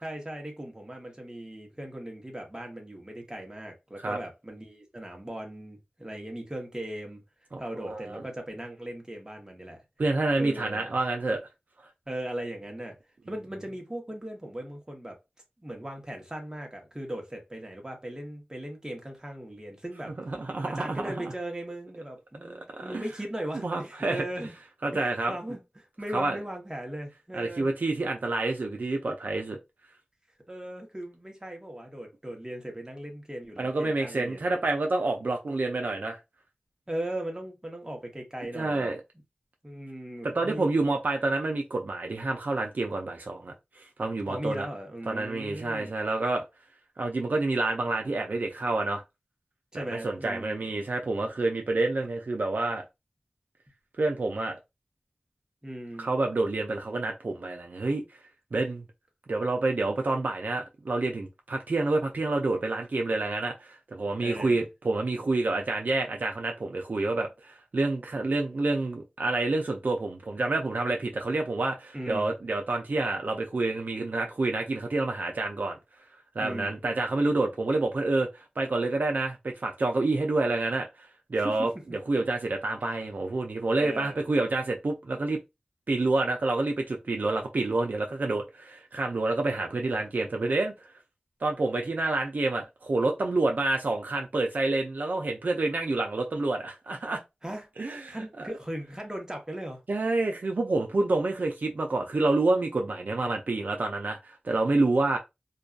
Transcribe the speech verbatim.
ใช่ใช่ในกลุ่มผมอะมันจะมีเพื่อนคนหนึ่งที่แบบบ้านมันอยู่ไม่ได้ไกลมากแล้วก็แบบมันมีสนามบอลอะไรเงี้ยมีเครื่องเกมเราโดดเสร็จแล้วก็จะไปนั่งเล่นเกมบ้านมันนี่แหละเพื่อนท่านนั้นมีฐานะว่างั้นเถอะเอออะไรอย่างนั้นน่ะแล้วมันมันจะมีพวกเพื่อนๆผมบางคนแบบเหมือนวางแผนสั้นมากอ่ะคือโดดเสร็จไปไหนหรือว่าไปเล่นไปเล่นเกมข้างๆโรงเรียนซึ่งแบบอาจารย์ก็เดินไปเจอไงมึงแบบมึงไม่คิดหน่อยวะเข้าใจครับไม่วางไม่วางแผนเลยอะไรคิดว่าที่ที่อันตรายที่สุดคือที่ที่ปลอดภัยที่สุดเออคือไม่ใช่เพราะว่าโดดโดดเรียนเสร็จไปนั่งเล่นเกมอยู่อันนั้นก็ไม่ make sense ถ้าจะไปมันก็ต้องออกบล็อกโรงเรียนไปหน่อยนะเออมันต้องมันต้องออกไปไกลๆหน่อยใช่แต่ตอนที่ผมอยู่ม.ปลายตอนนั้นมันมีกฎหมายที่ห้ามเข้าร้านเกมก่อนบ่ายสองอ่ะตอนอยู่ม.ต้นอ่ะตอนนั้นมีใช่ใช่แล้วก็เอาจริงมันก็จะมีร้านบางร้านที่แอบให้เด็กเข้าอ่ะเนาะใช่ไหมไม่สนใจมันมีใช่ผมก็เคยมีประเด็นเรื่องนี้คือแบบว่าเพื่อนผมอ่ะเขาแบบโดดเรียนไปแล้วเขาก็นัดผมไปอะไรเงี้ยเฮ้ยเบนเดี๋ยวเราไปเดี๋ยวไปตอนบ่ายเนี่ยเราเรียนถึงพักเที่ยงแล้วเว้ยพักเที่ยงเราโดดไปร้านเกมเลยอะไรเงี้ยนะแต่ผมมีคุยผมมีคุยกับอาจารย์แยกอาจารย์เขานัดผมไปคุยว่าแบบเรื่องเรื่องเรื่องอะไรเรื่องส่วนตัวผมผมจำไม่ได้ผมทำอะไรผิดแต่เขาเรียกผมว่าเดี๋ยวเดี๋ยวตอนเที่ยงเราไปคุยมีนัดคุยนะกินข้าวเที่ยงมาหาอาจารย์ก่อนแบบนั้นแต่อาจารย์เขาไม่รู้โดดผมก็เลยบอกเพื่อนเออไปก่อนเลยก็ได้นะไปฝากจองเก้าอี้ให้ด้วยอะไรเงี้ยนะเดี๋ยวเดี๋ยวคุยกับอาจารย์เสร็จแล้วตามไปผมพูดนี้ผมเลยไปไปคุยกับอาจารย์เสร็จปุ๊บแล้วก็รีบปีนรั้วนะเราก็รีบไปจุดปีนรั้วเราก็ปีนรั้วเดี๋ยวเราก็กระโดดข้ามรั้วแล้วก็ไปหาเพื่อนที่ร้านเกมแต่ไปเด้ตอนผมไปที่หน้าร้านเกมอ่ะโหรถตำรวจมาสองคันเปิดไซเรนแล้วก็เห็นเพื่อนตัวเองนั่งอยู่หลังรถตำรวจอ่ะฮะคือขั้นโดนจับกันเลยเหรอใช่คือพวกผมพูดตรงไม่เคยคิดมาก่อนคือเรารู้ว่ามีกฎหมายเนี้ยมามันปีแล้วตอนนั้นนะแต่เราไม่รู้ว่า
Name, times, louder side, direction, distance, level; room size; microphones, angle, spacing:
voice 1, 0.0-7.2 7.6-9.8 10.3-11.0 12.1-12.9 13.3-15.2 15.6-20.1 20.7-24.5 24.9-27.7 30.5-34.5 36.9-38.9 39.6-40.7 44.3-45.9 49.7-50.9 55.6-56.1 64.2-64.6 71.9-72.3 76.4-76.8 81.4-81.7 83.8-84.2 97.4-97.7 98.1-99.8, right 1 dB, 20° right, 1.0 m, -38 dB
voice 2, 7.5-8.2 10.0-11.4 20.3-21.1 22.8-23.0 23.6-24.2 24.8-25.3 26.1-26.4 27.3-29.6 33.6-36.2 38.5-39.0 40.2-44.7 45.1-46.4 47.0-49.0 49.7-52.8 54.0-54.6 56.0-58.0 58.5-58.8 59.3-75.8 76.4-81.7 82.1-85.4 85.9-90.7 91.4-97.2 97.8-98.5 99.9-105.2, right 2 dB, 70° right, 0.4 m, -28 dB
2.5 x 2.2 x 2.4 m
wide cardioid pair, 50°, 3 cm